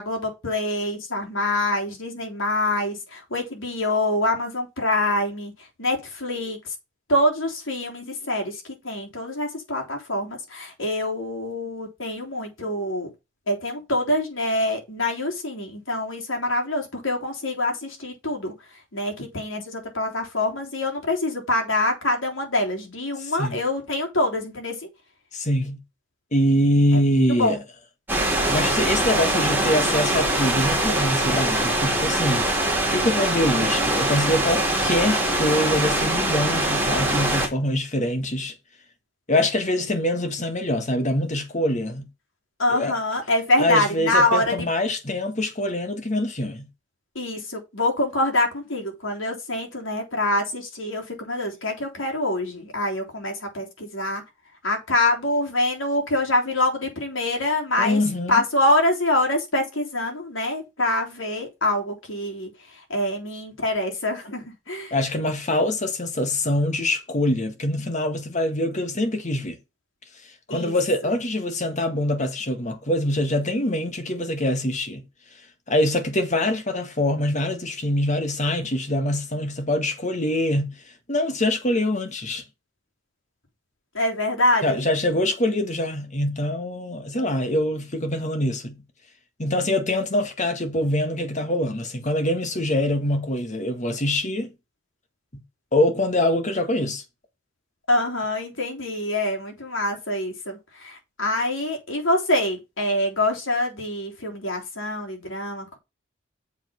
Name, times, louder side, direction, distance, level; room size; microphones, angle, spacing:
voice 1, 0.0-6.7 7.1-13.1 13.5-24.9 26.9-27.0 27.3-27.6 42.6-44.7 47.2-54.2 54.6-58.0 58.3-65.0 70.5-70.8 71.0-71.1 83.9-85.2 97.9-105.8, left 1 dB, 75° left, 3.6 m, -25 dB
voice 2, 25.3-25.8 26.3-27.6 28.5-32.5 32.9-38.5 39.3-42.1 42.7-42.9 43.6-46.7 57.8-58.4 64.9-69.6 70.5-75.0 75.7-80.7 81.1-82.4 84.6-88.8 89.4-94.5 95.3-95.4 95.7-97.0, left 1 dB, 35° left, 1.8 m, -24 dB
sound 1, 28.1-37.5, right 1 dB, 10° right, 2.9 m, -23 dB
7.4 x 5.2 x 5.8 m
head